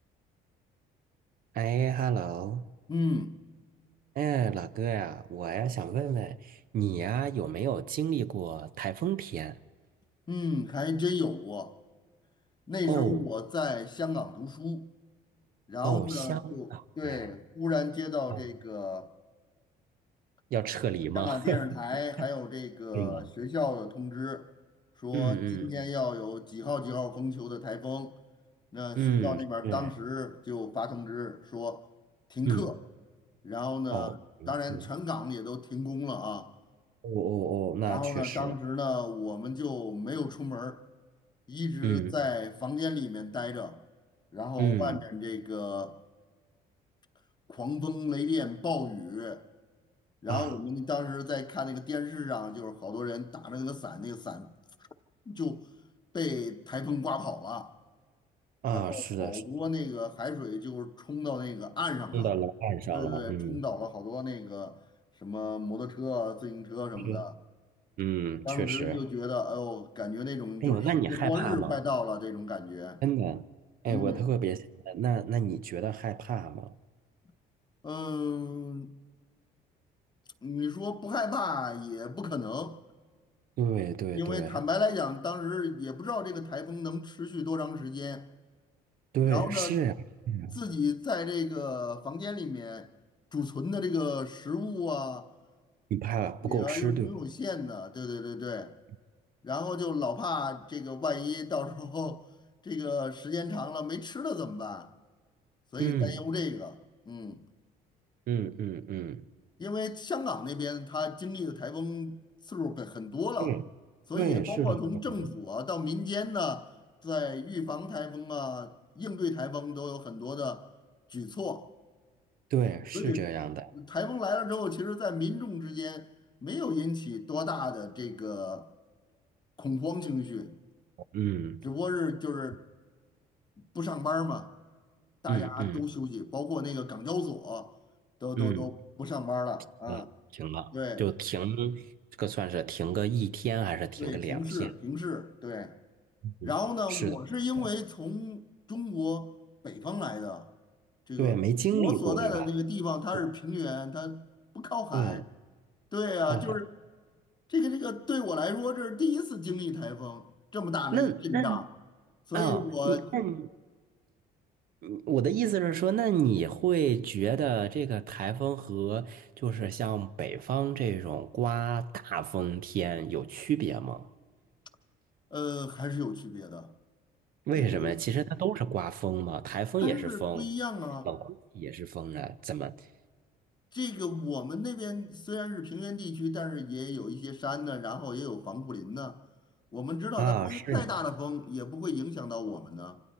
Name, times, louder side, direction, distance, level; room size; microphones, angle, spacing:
voice 1, 1.5-2.7 4.2-9.6 12.9-13.3 15.8-17.3 18.3-18.4 20.5-21.7 22.2-22.3 22.9-23.2 25.1-25.7 29.0-29.9 32.5-32.7 33.9-34.9 37.0-38.5 41.8-42.2 44.6-45.0 50.3-50.6 58.6-59.4 62.1-63.6 67.0-67.2 68.0-69.0 70.6-71.8 73.0-73.4 73.8-76.7 83.6-84.6 89.1-89.9 90.3-90.6 95.9-97.1 105.8-106.2 108.3-109.2 113.4-113.6 114.1-114.8 122.5-123.7 131.1-131.6 135.3-135.8 138.4-138.7 139.9-140.1 140.3-140.7 141.0-141.9 142.2-144.7 146.2-146.5 146.9-147.2 147.6-147.7 151.2-152.5 153.1-153.3 154.9-155.2 156.3-156.4 160.9-161.6 162.3-163.5 164.8-174.1 177.5-180.5 181.0-182.9 190.2-190.8, right 9 dB, 60° right, 0.6 m, -31 dB
voice 2, 2.9-3.4 10.3-11.8 12.7-14.9 15.7-19.1 21.1-24.5 25.0-28.2 28.7-31.8 32.3-32.8 33.4-34.2 34.5-36.5 37.8-40.8 41.5-43.8 44.3-46.0 47.5-49.4 50.2-54.5 55.3-55.7 56.1-57.7 58.7-62.3 62.9-64.8 65.2-67.3 68.4-70.8 71.1-73.0 73.9-74.2 77.8-79.0 80.4-82.8 84.1-88.3 89.2-89.8 90.5-92.9 93.3-95.3 96.4-98.7 99.4-102.2 102.6-104.9 105.7-106.8 107.1-107.4 109.6-113.5 114.1-116.7 117.0-120.7 121.1-121.7 122.9-123.3 123.7-126.1 126.4-128.7 129.6-130.5 131.6-132.6 133.7-134.5 135.2-137.7 138.2-140.1 140.7-141.0 144.0-145.8 146.4-149.3 149.6-150.5 151.1-151.3 151.7-154.2 154.5-155.2 155.9-156.7 157.5-160.3 160.5-161.7 162.3-163.1 175.3-176.7 177.5-177.9 179.8-181.1 183.7-189.2 189.7-193.0, left 4 dB, 25° left, 1.0 m, -34 dB
26.0 x 26.0 x 4.3 m
cardioid pair, 110°, 17 cm